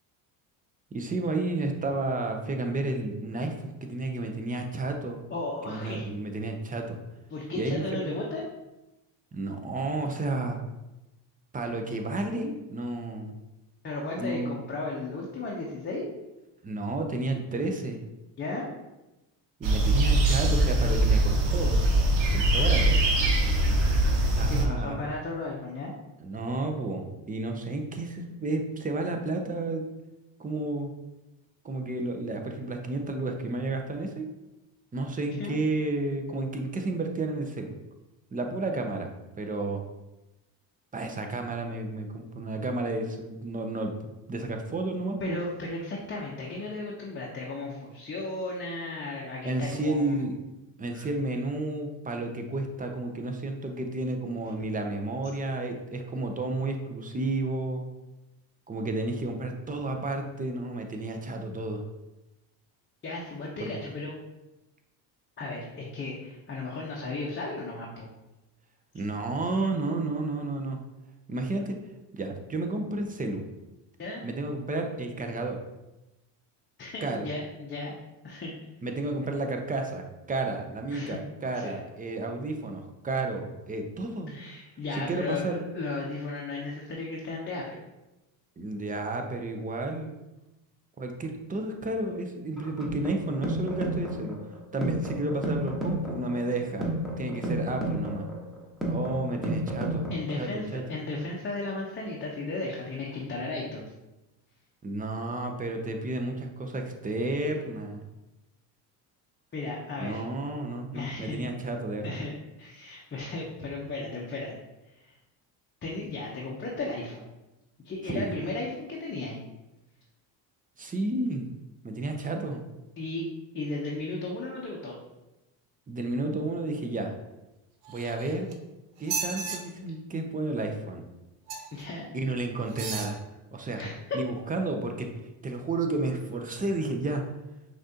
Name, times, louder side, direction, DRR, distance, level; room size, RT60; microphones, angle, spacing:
voice 1, 0.9-5.2 5.7-7.0 7.5-8.2 9.3-10.6 11.5-13.4 14.2-14.6 16.6-18.0 19.6-21.8 22.3-23.0 24.4-25.1 26.2-29.8 30.4-30.9 31.6-34.3 34.9-37.7 38.3-39.1 39.3-39.8 40.9-43.9 44.3-45.4 49.4-50.4 50.8-57.9 58.7-61.8 63.6-63.7 68.9-70.8 71.3-71.8 72.1-73.4 74.2-75.6 77.0-77.3 78.8-84.4 85.0-85.6 88.6-90.1 91.0-94.4 94.7-96.9 97.2-98.3 98.9-100.8 104.8-108.0 110.0-112.2 118.0-118.3 120.8-121.4 121.8-122.6 125.9-127.1 127.9-128.5 129.0-131.0 132.1-133.2 133.5-133.8 134.1-135.1 135.4-137.2, right 2 dB, 20° right, 4 dB, 0.5 m, -31 dB
voice 2, 5.3-6.1 7.3-8.4 13.8-16.1 18.4-18.7 24.5-25.9 35.4-35.5 45.2-50.2 50.9-51.1 63.0-64.2 65.4-68.1 74.0-74.2 76.8-77.9 78.2-78.5 80.9-81.2 81.5-81.8 84.3-87.8 100.1-103.9 109.5-110.3 110.9-111.4 112.0-114.5 115.0-115.1 115.8-117.3 117.8-119.4 123.0-123.2 123.5-125.0 131.7-132.1 133.7-134.2, left 2 dB, 25° left, -3 dB, 0.7 m, -35 dB
sound 1, 19.6-24.7, right 1 dB, 65° right, 1.0 m, -22 dB
sound 2, 92.6-100.6, equal, ahead, 1.0 m, -32 dB
sound 3, 127.8-128.5 129.0-129.6 131.5-131.8 132.7-133.1 133.8-133.9, right 5 dB, 85° right, 0.7 m, -34 dB
6.0 x 2.6 x 2.8 m, 1.0 s
supercardioid pair, 85°, 48 cm